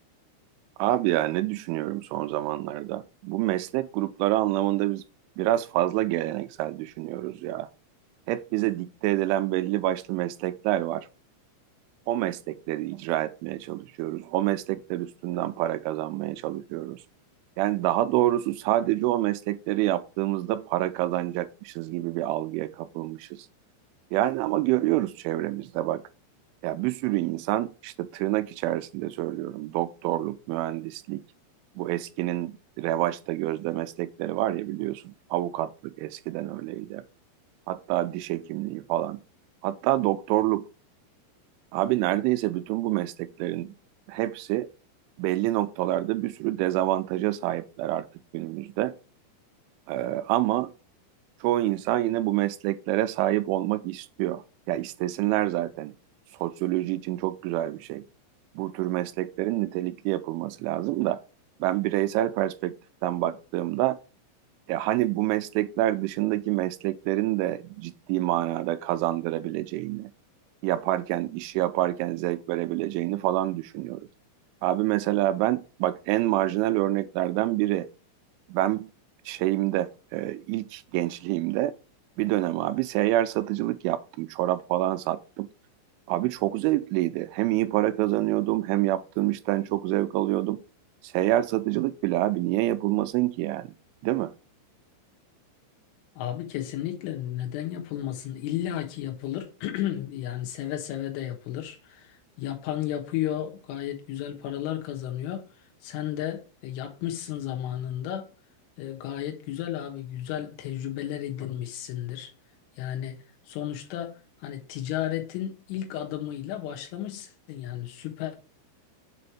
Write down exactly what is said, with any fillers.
Abi ya ne düşünüyorum son zamanlarda? Bu meslek grupları anlamında biz biraz fazla geleneksel düşünüyoruz ya. Hep bize dikte edilen belli başlı meslekler var. O meslekleri icra etmeye çalışıyoruz. O meslekler üstünden para kazanmaya çalışıyoruz. Yani daha doğrusu sadece o meslekleri yaptığımızda para kazanacakmışız gibi bir algıya kapılmışız. Yani ama görüyoruz çevremizde bak. Ya bir sürü insan işte tırnak içerisinde söylüyorum. Doktorluk, mühendislik, bu eskinin revaçta gözde meslekleri var ya biliyorsun. Avukatlık eskiden öyleydi. Hatta diş hekimliği falan. Hatta doktorluk. Abi neredeyse bütün bu mesleklerin hepsi belli noktalarda bir sürü dezavantaja sahipler artık günümüzde. Ee, ama çoğu insan yine bu mesleklere sahip olmak istiyor. Ya istesinler zaten. Sosyoloji için çok güzel bir şey. Bu tür mesleklerin nitelikli yapılması lazım da ben bireysel perspektiften baktığımda ya hani bu meslekler dışındaki mesleklerin de ciddi manada kazandırabileceğini, yaparken, işi yaparken zevk verebileceğini falan düşünüyorum. Abi mesela ben bak en marjinal örneklerden biri. Ben şeyimde e, ilk gençliğimde bir dönem abi seyyar satıcılık yaptım. Çorap falan sattım. Abi çok zevkliydi. Hem iyi para kazanıyordum hem yaptığım işten çok zevk alıyordum. Seyyar satıcılık bile abi niye yapılmasın ki yani? Değil mi? Abi kesinlikle neden yapılmasın? İlla ki yapılır. Yani seve seve de yapılır. Yapan yapıyor, gayet güzel paralar kazanıyor. Sen de e, yapmışsın zamanında. E, gayet güzel abi, güzel tecrübeler edinmişsindir. Yani sonuçta hani ticaretin ilk adımıyla başlamışsın yani süper.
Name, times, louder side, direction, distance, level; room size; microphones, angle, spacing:
voice 1, 0.8-5.0 5.4-7.7 8.3-11.1 12.1-17.0 17.6-23.5 24.1-26.0 26.6-31.2 31.8-37.0 37.7-39.2 39.6-40.6 41.7-43.7 44.1-44.7 45.2-48.1 48.3-49.0 49.9-50.7 51.4-55.9 56.4-58.0 58.6-61.2 61.6-62.8 63.0-64.0 64.7-70.1 70.6-74.0 74.6-77.9 78.5-78.9 79.3-81.7 82.2-85.5 86.1-90.6 91.0-93.7 94.0-94.3, right 15 dB, 85° right, 2.9 m, -27 dB
voice 2, 96.2-105.5 105.8-108.3 108.8-112.3 112.8-113.2 113.5-118.4, left 11 dB, 80° left, 3.7 m, -33 dB
7.7 x 3.2 x 5.8 m
omnidirectional pair, 5.6 m